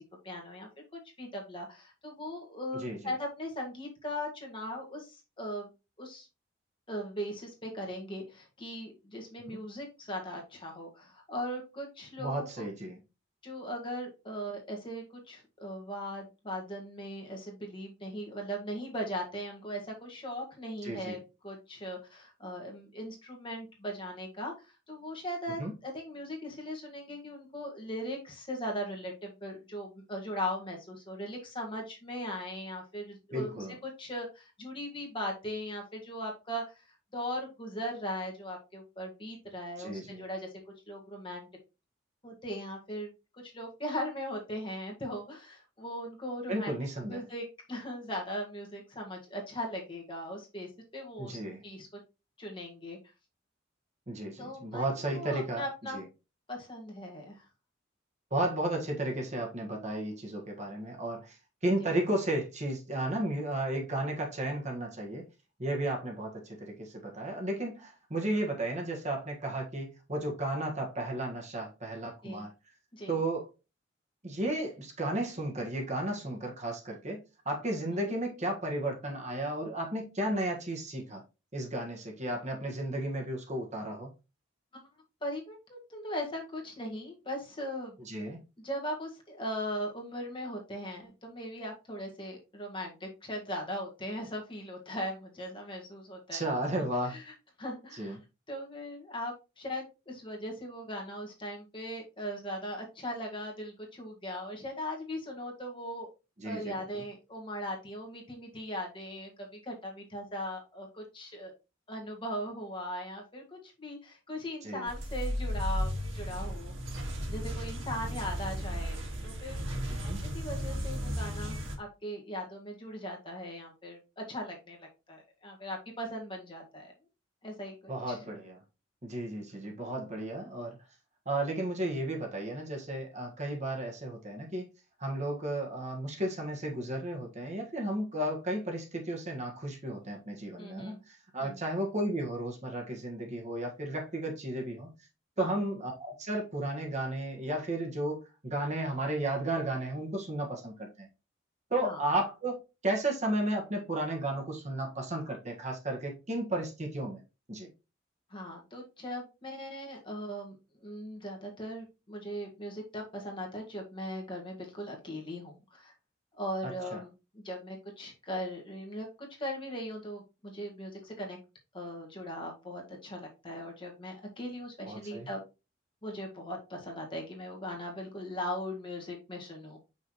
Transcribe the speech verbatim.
को पियानो या फिर कुछ भी तबला, तो वो अ, जी, जी। शायद अपने संगीत का चुनाव उस अ, उस बेसिस पे करेंगे कि जिसमें हुँ, म्यूजिक ज्यादा अच्छा हो। और कुछ लोगों बहुत को सही, जी। जो अगर अ, ऐसे कुछ अ, वाद वादन में ऐसे बिलीव नहीं, मतलब नहीं बजाते हैं, उनको ऐसा कोई शौक नहीं जी, है जी। कुछ इंस्ट्रूमेंट बजाने का, तो वो शायद हुँ, हुँ। आई थिंक म्यूजिक इसीलिए सुनेंगे कि उनको लिरिक्स से ज्यादा रिलेटेबल जो अ, जुड़ाव महसूस हो, लिरिक्स समझ में आए, या फिर उनसे बिल्कुल। कुछ जुड़ी हुई बातें, या फिर जो आपका दौर गुजर रहा है, जो आपके ऊपर बीत रहा है जी, उससे जी। जुड़ा। जैसे कुछ लोग रोमांटिक होते हैं, या फिर कुछ लोग प्यार में होते हैं, तो वो उनको बिल्कुल, रोमांटिक निसंदेह। म्यूजिक ज्यादा म्यूजिक समझ अच्छा लगेगा, उस बेसिस पे वो उस जी। चीज को चुनेंगे। जी, जी, तो जी। आई बहुत थिंक सही वो तरीका अपना अपना जी। पसंद है। बहुत-बहुत अच्छे तरीके से आपने बताया ये चीज़ों के बारे में और किन जी तरीकों से चीज़ अ, ना म्यू अ, एक गाने का चयन करना चाहिए, ये भी आपने बहुत अच्छे तरीके से बताया। लेकिन मुझे ये बताइए ना जैसे आपने कहा कि वो जो गाना था पहला नशा, पहला जी खुमार, जी। तो ये स गाने सुनकर ये गाना सुनकर ख़ास करके आपकी ज़िंदगी में क्या परिवर्तन आया और आपने क्या नया चीज़ सीखा इस गाने से कि आपने अपनी ज़िंदगी में भी उसको उतारा हो? हाँ, परिवर्तन तो, तो ऐसा कुछ नहीं, बस अ, जी। जब आप उस अ, उम्र में होते हैं तो मे बी आप थोड़े से रोमांटिक शायद ज्यादा होते हैं, ऐसा फील होता है मुझे, ऐसा महसूस होता है अच्छा, अरे अक्सर। वाह! जी। तो फिर आप शायद इस वजह से वो गाना उस टाइम पे अ, ज्यादा अच्छा लगा, दिल को छू गया, और शायद आज भी सुनो तो वो अ, जी, जी, बिल्कुल। यादें उमड़ आती हैं, वो मीठी मीठी यादें, कभी खट्टा मीठा सा अ, कुछ अ, अनुभव हुआ, या फिर कुछ भी, कुछ ही जी। इंसान से जुड़ा जुड़ा हो, जैसे कोई इंसान याद आ जाए, तो फिर हुँ, हुँ। इसी वजह से वो गाना आपके यादों में जुड़ जाता है, या फिर अच्छा लगने लगता है, या फिर आपकी पसंद बन जाता है, ऐसा ही कुछ। बहुत बढ़िया। जी, जी, जी, जी, बहुत बढ़िया और अ, लेकिन मुझे ये भी बताइए ना जैसे अ, कई बार ऐसे होते हैं ना कि हम लोग अ, मुश्किल समय से गुज़र रहे होते हैं या फिर हम क कई परिस्थितियों से नाखुश भी होते हैं अपने जीवन में, है ना? हम्म अ, हम्म चाहे वो कोई भी हो, रोज़मर्रा की ज़िंदगी हो या फिर व्यक्तिगत चीज़ें भी हों। तो हाँ हम अ, अक्सर पुराने गाने या फिर जो गाने हमारे यादगार गाने हैं, उनको सुनना पसंद करते हैं। तो हाँ आप कैसे समय में अपने पुराने गानों को सुनना पसंद करते हैं, ख़ास करके किन परिस्थितियों में? जी। हाँ, तो जब मैं अम, उम, ज़्यादातर मुझे म्यूज़िक तब पसंद आता है जब मैं घर में बिल्कुल अकेली हूँ, और अच्छा। अम, जब मैं कुछ कर मतलब कुछ कर भी रही हूँ, तो मुझे म्यूज़िक से कनेक्ट अ, जुड़ाव बहुत अच्छा लगता है, और जब मैं अकेली हूँ बहुत स्पेशली, सही। तब मुझे बहुत पसंद आता है कि मैं वो गाना बिल्कुल लाउड म्यूज़िक में सुनूँ।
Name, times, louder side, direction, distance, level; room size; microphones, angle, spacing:
voice 1, 0.2-0.7 1.2-5.7 6.0-6.3 6.9-12.7 13.4-21.2 21.4-40.5 40.9-41.5 42.2-43.1 43.5-46.7 47.1-50.7 50.9-51.9 52.4-53.0 54.4-56.0 56.5-57.5 61.8-61.9 72.2-72.5 72.9-73.1 77.9-78.0 84.7-84.8 85.2-88.0 88.6-96.5 96.7-98.2 98.5-106.1 106.4-111.5 111.9-113.4 113.8-116.7 117.3-119.6 120.3-126.9 127.4-128.2 140.6-141.0 141.4-141.6 145.4-145.5 151.8-152.0 158.3-160.6 160.8-165.9 166.3-169.1 169.4-171.4 171.7-175.4 176.0-179.8, equal, 25° left, 1.8 m, -39 dB
voice 2, 12.2-13.0 20.8-21.2 25.6-25.7 33.3-33.8 39.8-40.2 46.5-47.2 51.2-51.6 54.1-55.6 55.9-56.0 58.3-61.4 61.6-65.3 65.6-72.5 73.1-73.5 74.2-81.2 81.5-84.1 88.0-88.4 96.3-97.2 97.9-98.2 106.4-106.7 114.6-114.9 119.9-120.2 127.9-128.6 129.0-130.8 131.2-134.7 135.0-144.9 145.4-151.1 151.7-157.2 157.5-157.7 166.9-167.0 174.8-175.3, right 1 dB, 35° right, 1.5 m, -34 dB
sound 1, 114.9-121.8, equal, 90° right, 1.7 m, -35 dB
5.8 x 5.6 x 3.0 m
head